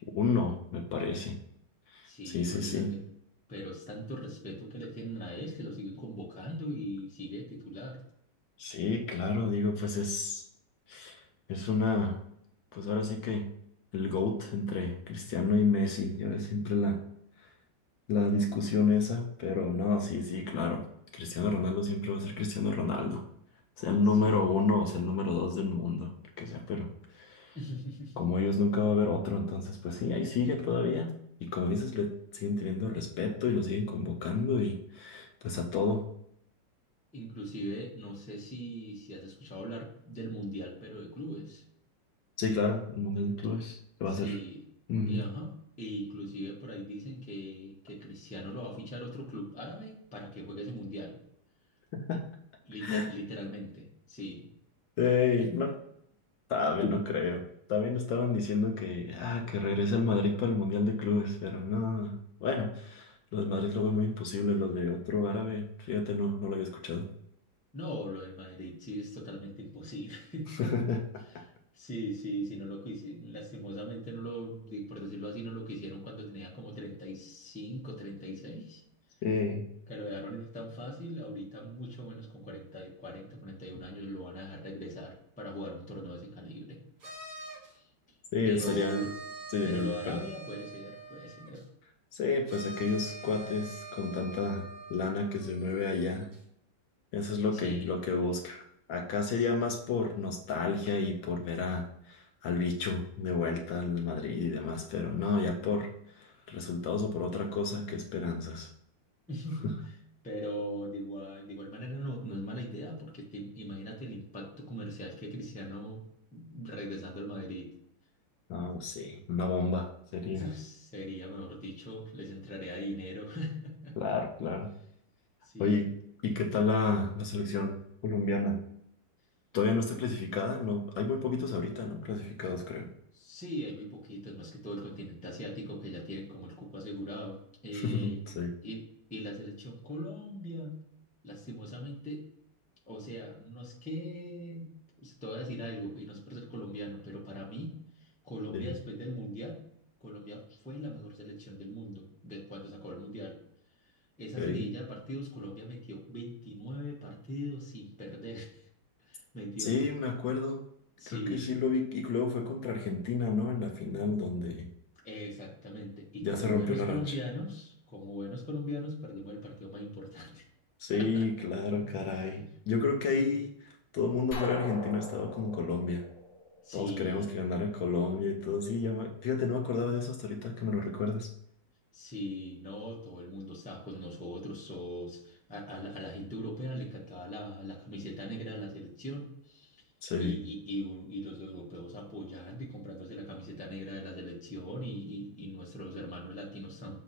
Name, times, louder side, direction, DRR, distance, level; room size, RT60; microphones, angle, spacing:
voice 1, 0.0-1.4 1.9-2.9 8.6-10.4 10.9-11.2 11.5-12.2 12.7-13.5 13.9-17.0 17.4-17.5 18.1-20.9 21.1-23.2 23.8-27.6 28.2-36.1 42.4-44.4 44.9-45.2 51.9-52.3 52.8-53.1 55.0-55.8 56.5-67.1 70.5-71.4 79.2-79.7 88.3-89.0 89.5-90.2 92.1-96.3 97.1-98.6 98.9-108.7 109.6-109.7 118.5-120.4 124.0-124.7 125.6-125.9 126.2-128.6 129.5-132.9 137.7-138.5 148.5-148.7 154.4-154.6 159.6-160.6 161.1-164.7 166.2-167.1 170.8-173.5 173.9-176.0 176.7-181.3 190.0-190.4, left 4 dB, 75° left, 4 dB, 1.2 m, -31 dB
voice 2, 2.0-3.0 3.5-8.0 24.2-24.4 27.5-28.2 37.1-41.6 44.1-44.6 45.1-45.5 45.8-51.2 52.6-54.5 55.4-55.5 67.7-70.7 71.7-78.8 79.9-86.8 87.1-87.5 87.7-88.2 88.4-89.1 89.6-91.7 97.5-97.9 99.4-99.5 109.3-110.0 110.2-116.0 116.3-117.7 120.3-124.0 125.4-125.8 129.9-130.1 133.1-138.2 138.6-138.8 139.1-140.7 141.2-142.2 142.9-144.7 145.0-149.6 150.0-153.4 154.2-158.7 159.0-159.7 161.0-161.6 165.0-170.4 170.9-171.2 172.4-172.5 173.1-173.4 176.6-177.3 181.9-189.8 190.2-197.0, equal, 5° left, -2 dB, 0.6 m, -40 dB
sound 1, 87.0-87.7 88.5-91.6 92.5-96.4, right 3 dB, 85° right, 3.5 m, -45 dB
sound 2, 174.3-177.1, left 2 dB, 90° left, 2.0 m, -41 dB
7.0 x 2.8 x 5.7 m, 0.71 s
omnidirectional pair, 2.4 m